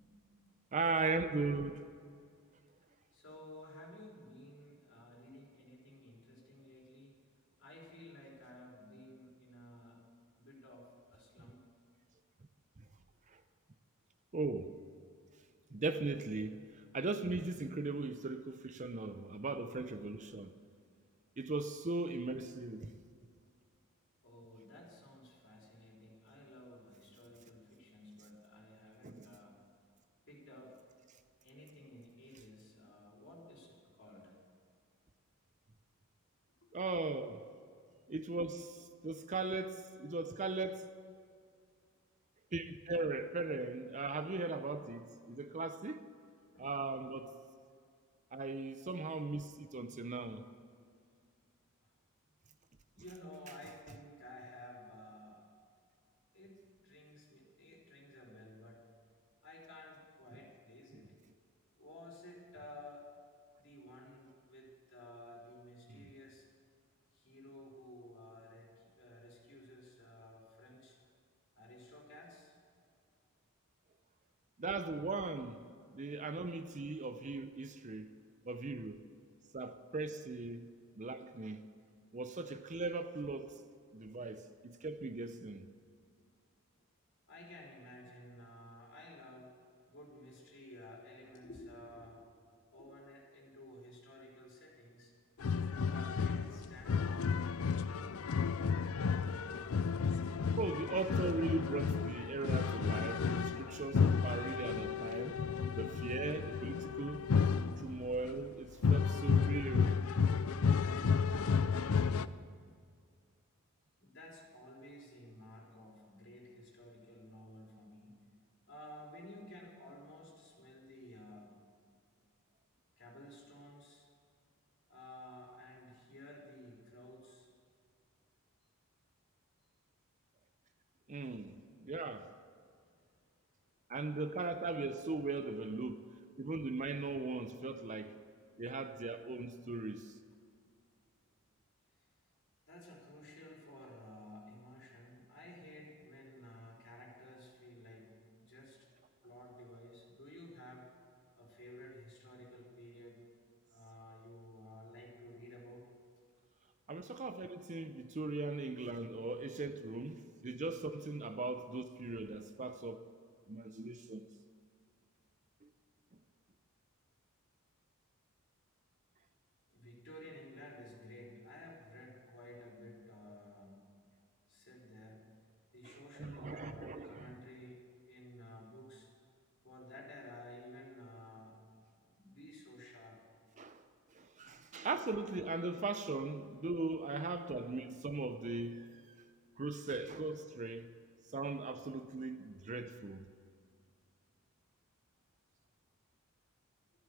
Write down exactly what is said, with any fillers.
I am good. So, have you been uh, reading anything interesting lately? I feel like I have been in a bit of a slump. Oh, definitely. I just finished this incredible historical fiction novel about the French Revolution. It was so immersive. Oh, that sounds fascinating. I love historical fictions, but I haven't uh, picked up anything in ages. Uh, what is it called? Oh, it was the Scarlet. It was Scarlet Pimperen. Uh, have you heard about it? It's a classic, um, but I somehow missed it until now. You know, I think I have. Uh, it rings me. It rings a bell, but I can't quite place it. Was it uh, the one with uh, the mysterious hero who uh, rec- uh, rescues his uh, French aristocrats? That's the one. The anonymity of he- history of hero, Sir Percy Blakeney, was such a clever plot device. It kept me guessing. I can imagine. Uh, I love good mystery uh, elements uh, woven i- into historical settings. What made it stand out for you? Oh, the author really brought the era to life. The descriptions of Paris at the time, the fear, the political turmoil, it felt so real. That's always the mark of great historical novel for me. Uh, when you can almost smell the uh, cobblestones uh, and hear the crowds. Mm, yeah. And the characters were so well developed. Even the minor ones felt like they had their own stories. That's a crucial for uh, immersion. I hate when uh, characters feel like just plot device. Do you have a favorite historical period uh, you uh, like to read about? I'm a sucker of anything Victorian England or ancient Rome. There's just something about those periods that sparks up imaginations. Victorian England is great. I have read quite a bit uh, set there. The social uh, commentary in uh, books for that era even uh, be so sharp. Absolutely, and the fashion, though I have to admit some of the grocery sound absolutely dreadful.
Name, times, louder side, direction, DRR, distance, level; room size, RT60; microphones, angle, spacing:
voice 1, 0.7-1.8 12.8-12.9 13.3-13.4 14.3-14.8 15.7-16.6 16.9-20.5 21.4-22.9 29.0-29.3 36.7-37.4 38.1-40.9 42.5-46.0 46.6-47.3 48.3-50.5 65.9-66.0 74.6-75.6 75.9-78.1 78.4-79.0 79.5-80.7 81.0-81.6 82.1-83.6 83.9-85.7 100.6-105.4 105.8-107.3 107.8-110.0 131.1-132.3 133.9-136.1 136.4-138.2 138.6-140.1 156.9-163.0 163.5-164.3 165.6-165.7 175.8-177.3 183.6-183.8 184.1-189.0 189.6-190.9 191.3-193.2, right 3 dB, 35° right, 10 dB, 0.6 m, -39 dB
voice 2, 3.1-7.1 7.6-10.0 10.4-11.6 24.2-29.5 30.3-30.7 31.4-34.4 36.6-36.7 46.5-46.7 52.9-55.5 56.3-58.8 59.4-61.1 61.8-63.1 63.6-66.5 67.1-71.0 71.6-72.5 87.3-89.5 89.9-95.1 95.8-97.7 114.0-118.2 118.7-121.5 123.0-124.1 124.9-127.5 132.9-133.0 142.7-148.1 148.4-148.9 149.2-150.9 151.4-153.2 153.7-155.9 169.7-173.8 174.5-175.2 175.7-179.1 179.6-181.6 182.1-183.2, left 1 dB, 55° left, -3 dB, 4.2 m, -54 dB
sound 1, 95.4-108.3 108.8-112.2, left 5 dB, 75° left, 0.5 m, -32 dB
14.0 x 11.5 x 7.0 m, 2.2 s
head